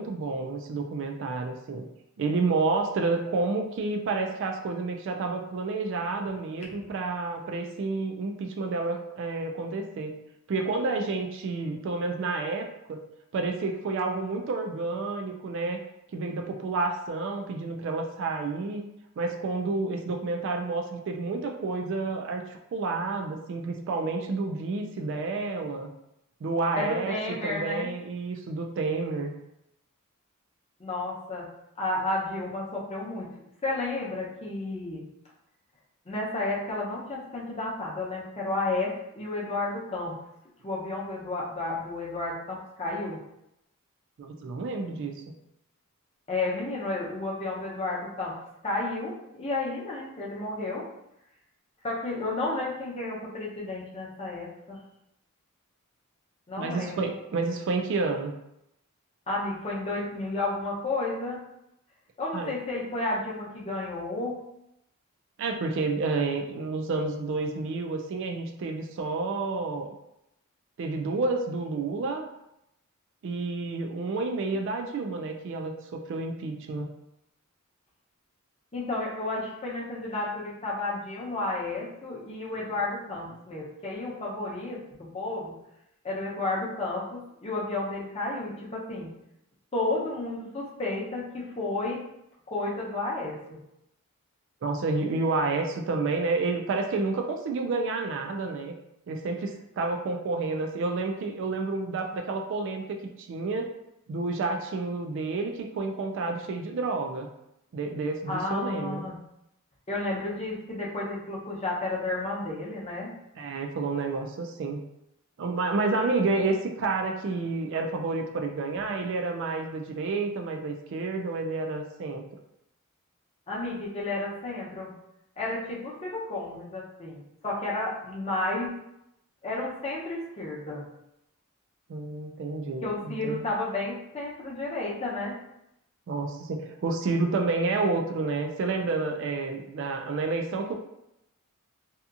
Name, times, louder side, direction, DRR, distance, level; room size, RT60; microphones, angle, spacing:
voice 1, 0.0-1.9 2.2-10.2 10.5-13.0 13.3-15.8 16.1-18.9 19.2-22.5 22.7-25.9 26.4-29.3 44.2-45.1 56.6-58.3 62.3-62.5 65.4-69.9 70.8-72.2 73.2-76.9 94.6-98.7 99.1-103.7 104.1-107.3 107.7-109.0 113.4-114.8 115.4-122.2 131.9-133.5 136.1-140.8, right 3 dB, 55° right, 4 dB, 0.3 m, -30 dB
voice 2, 26.7-27.9 30.8-31.5 31.8-33.3 33.6-35.0 36.1-40.1 40.6-43.2 46.3-48.4 48.6-50.9 51.8-54.8 56.5-57.2 59.3-61.4 62.2-64.4 78.7-85.5 86.0-89.1 89.7-92.0 92.5-93.6 108.3-109.2 109.9-113.1 123.5-124.9 125.4-128.8 129.4-130.9 132.8-135.4, left 2 dB, 30° left, -4 dB, 0.6 m, -32 dB
2.7 x 2.3 x 2.4 m, 0.82 s
head